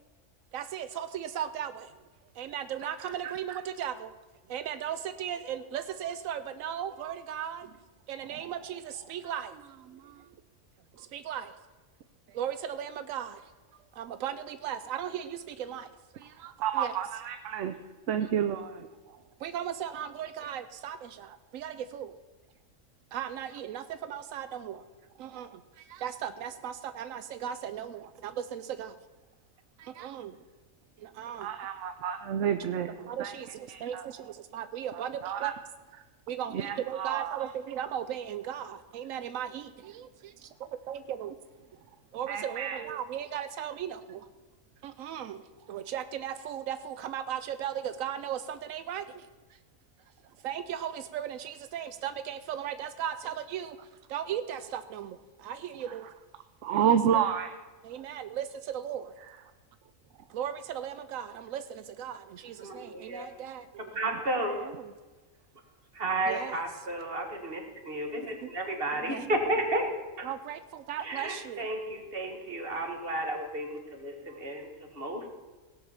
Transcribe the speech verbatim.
That's it. Talk to yourself that way. Amen. Do not come in agreement with the devil. Amen. Don't sit there and listen to his story. But no, glory to God. In the name of Jesus, speak life. Speak life. Glory to the Lamb of God. I'm abundantly blessed. I don't hear you speaking life. I'm yes. abundantly blessed. Thank you, Lord. We're going to say, um, glory to God, Stop and Shop. We got to get food. I'm not eating nothing from outside no more. Mm-mm. That stuff, that's my stuff. I'm not saying God said no more. And I'm listening to God. Mm-mm. Uh-uh. Father Jesus, thank you, Jesus. We abundantly blessed. We're going to eat the way God told us to eat. I'm obeying God. Amen. In my eating. Thank you, Lord. Glory to the Lamb of God. He ain't got to tell me no more. Mm-mm. You're rejecting that food. That food come out out your belly because God knows something ain't right in it. Thank you, Holy Spirit, in Jesus' name. Stomach ain't feeling right. That's God telling you, don't eat that stuff no more. I hear you, Lord. Oh, glory. Amen. Listen to the Lord. Glory to the Lamb of God. I'm listening to God in Jesus' name. Amen, Dad. Apostle. Hi, yes. Apostle. I've been missing you. This is everybody. Well, grateful. God bless you. Thank you. Thank you. I'm glad I was able to listen in to most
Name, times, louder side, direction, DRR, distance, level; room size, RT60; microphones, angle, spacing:
voice 1, 0.5-2.0 2.3-4.1 4.5-7.7 8.1-10.3 11.0-11.5 12.3-13.5 13.9-17.0 18.2-18.3 19.4-22.1 23.1-24.8 25.2-29.0 29.8-30.4 31.0-31.5 33.0-35.5 36.3-40.1 40.9-41.3 42.1-44.3 44.8-49.6 50.4-53.8 54.1-56.1 56.8-57.3 57.8-59.1 60.3-63.9 64.6-64.9 66.3-66.6 69.0-69.3 70.2-71.7, right 9 dB, 90° right, 12 dB, 1.0 m, -37 dB
voice 2, 3.2-3.6 8.3-8.4 16.6-17.8 18.1-19.2 31.4-32.9 33.2-33.3 33.7-34.1 34.9-35.5 36.5-37.5 42.3-42.8 56.6-57.5 64.2-64.7 74.3-74.4, right 8 dB, 70° right, 9 dB, 0.9 m, -30 dB
voice 3, 62.6-63.3 63.9-64.6 65.9-69.9 70.2-70.3 71.0-75.3, right 1 dB, 45° right, 4 dB, 1.8 m, -32 dB
17.0 x 5.9 x 7.1 m, 1.3 s
omnidirectional pair, 1.4 m